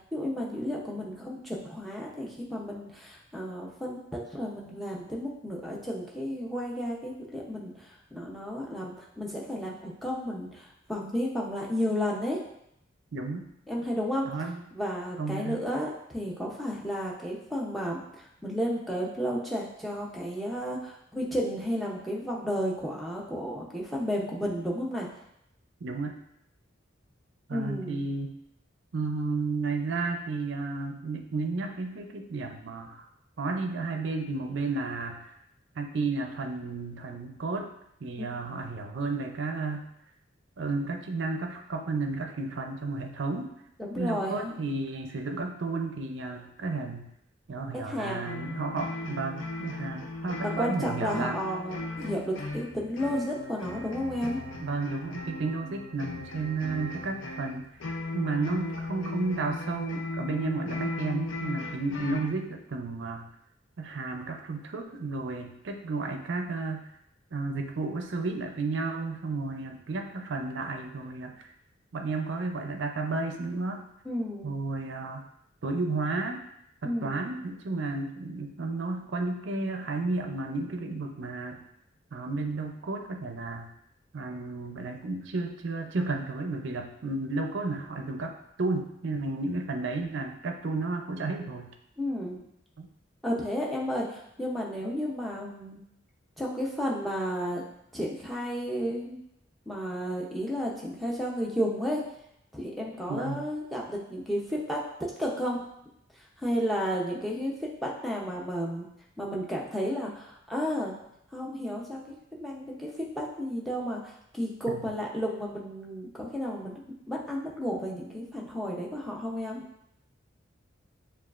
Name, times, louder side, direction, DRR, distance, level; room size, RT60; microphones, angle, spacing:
voice 1, 0.1-12.4 13.7-14.3 14.7-25.1 27.5-28.1 38.2-38.7 43.8-44.6 47.9-48.2 50.4-54.4 74.1-74.5 76.8-77.2 92.0-92.4 93.2-95.8 96.4-97.6 97.9-99.2 99.7-102.0 102.5-105.6 106.4-108.9 109.2-111.0 111.3-116.8 117.1-119.6, equal, ahead, -4 dB, 0.6 m, -32 dB
voice 2, 13.1-13.5 14.3-14.6 15.2-15.6 25.8-26.2 27.5-28.3 28.9-33.0 33.4-35.3 35.8-37.7 38.0-39.9 40.6-43.5 44.0-47.1 47.5-51.4 54.2-54.3 54.6-57.7 58.1-63.3 63.8-66.9 67.3-71.5 71.9-73.9 74.4-75.3 75.6-76.4 76.8-81.6 82.1-83.7 84.1-91.7 92.8-92.9 103.1-103.4 114.7-114.8, right 3 dB, 65° right, 4 dB, 0.5 m, -32 dB
sound 1, 48.2-62.3, left 2 dB, 75° left, 0.5 m, -37 dB
7.0 x 2.3 x 2.4 m, 0.76 s
head